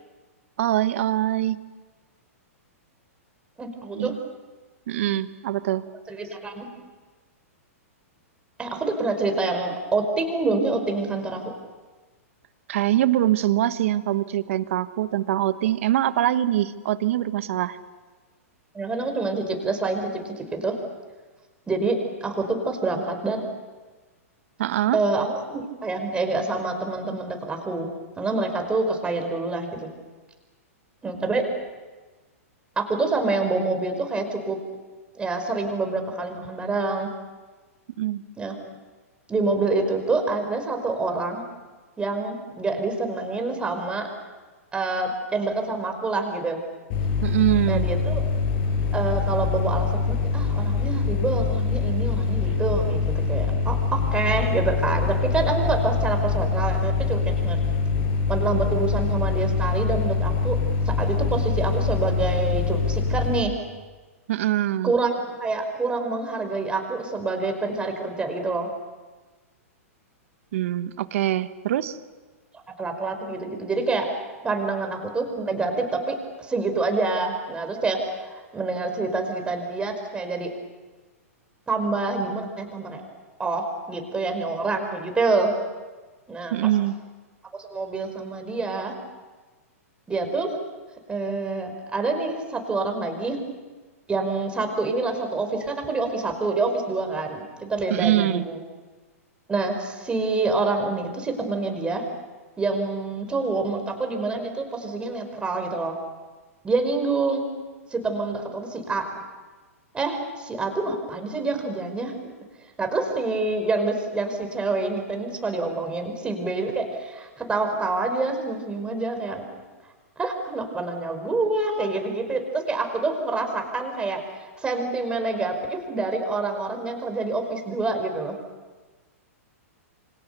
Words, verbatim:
Oi, oi. Eh, aku tuh Mm-mm, apa tuh? cerita kan. Eh, aku udah pernah cerita yang outing belum sih, outing di kantor aku. Kayaknya belum semua sih yang kamu ceritain ke aku tentang outing. Emang apa lagi nih? Outingnya bermasalah. Ya kan aku cuma cicip, selain cicip-cicip itu. Jadi aku tuh pas berangkat dan Heeh. eh, aku kayak kayak gak sama teman-teman deket aku. Karena mereka tuh ke klien dulu lah gitu. Nah, tapi aku tuh sama yang bawa mobil tuh kayak cukup ya sering beberapa kali makan bareng. Mm. Ya, di mobil itu tuh ada satu orang yang gak disenengin sama eh, yang deket sama aku lah gitu. Nah Mm-mm. dia tuh eh, kalau bawa alasan seperti ah orangnya ribet, orangnya ini, orangnya gitu, kayak gitu kayak oh oke gitu kan. Tapi kan aku nggak tahu secara personal, ya, tapi cuma kayak cuma pernah berurusan sama dia sekali dan menurut aku saat itu posisi aku sebagai job seeker nih Mm-mm. kurang kayak kurang menghargai aku sebagai pencari kerja gitu loh. Hmm, oke. Terus? Telat-telat gitu-gitu. Jadi kayak pandangan aku tuh negatif tapi segitu aja. Nah terus kayak mendengar cerita-cerita dia terus kayak jadi tambah gimana eh tambah kayak oh gitu ya nih orang kayak gitu. Nah pas Mm-mm. aku semobil sama dia, dia tuh eh, ada nih satu orang lagi yang satu inilah satu office kan aku di office satu, dia office dua kan, kita beda Mm-mm. gedung. Nah si orang ini itu si temennya dia yang cowok menurut aku di mana dia tuh posisinya netral gitu loh. Dia nyinggung si teman dekat aku si A. Eh si A tuh ngapain sih dia kerjanya? Nah terus si yang yang si cewek ini tadi suka diomongin si B itu kayak ketawa-ketawa aja, senyum-senyum aja kayak hah kenapa nanya gua kayak gitu-gitu. Terus kayak aku tuh merasakan kayak sentimen negatif dari orang-orang yang kerja di office dua gitu loh.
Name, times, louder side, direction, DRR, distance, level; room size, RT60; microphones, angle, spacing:
voice 1, 0.6-1.6 3.9-4.2 4.9-5.8 12.7-17.8 24.6-25.0 38.0-38.2 47.2-47.9 64.3-64.9 70.5-72.0 86.5-86.9 97.9-98.4, right 13 dB, 60° right, 13 dB, 1.3 m, -23 dB
voice 2, 3.6-4.2 6.1-6.7 8.6-11.5 18.7-20.8 21.7-23.4 24.9-27.9 28.2-29.9 31.0-31.5 32.8-34.6 35.2-37.1 38.4-38.6 39.3-41.5 42.0-44.1 44.7-46.6 47.7-48.2 48.9-57.6 58.3-60.6 60.9-63.5 64.8-65.1 65.4-68.7 72.8-74.1 74.4-80.5 81.7-83.0 83.4-85.5 86.3-86.7 87.5-89.0 90.1-90.5 91.1-93.4 94.1-98.6 99.5-102.0 102.6-105.9 106.6-107.5 107.9-109.1 109.9-112.3 112.8-119.5 120.2-128.4, right 3 dB, 15° right, 5 dB, 5.2 m, -27 dB
sound 1, 46.9-63.4, left 4 dB, 45° left, 7.8 m, -24 dB
28.0 x 25.5 x 6.9 m, 1.3 s
hypercardioid pair, 120°, 8 cm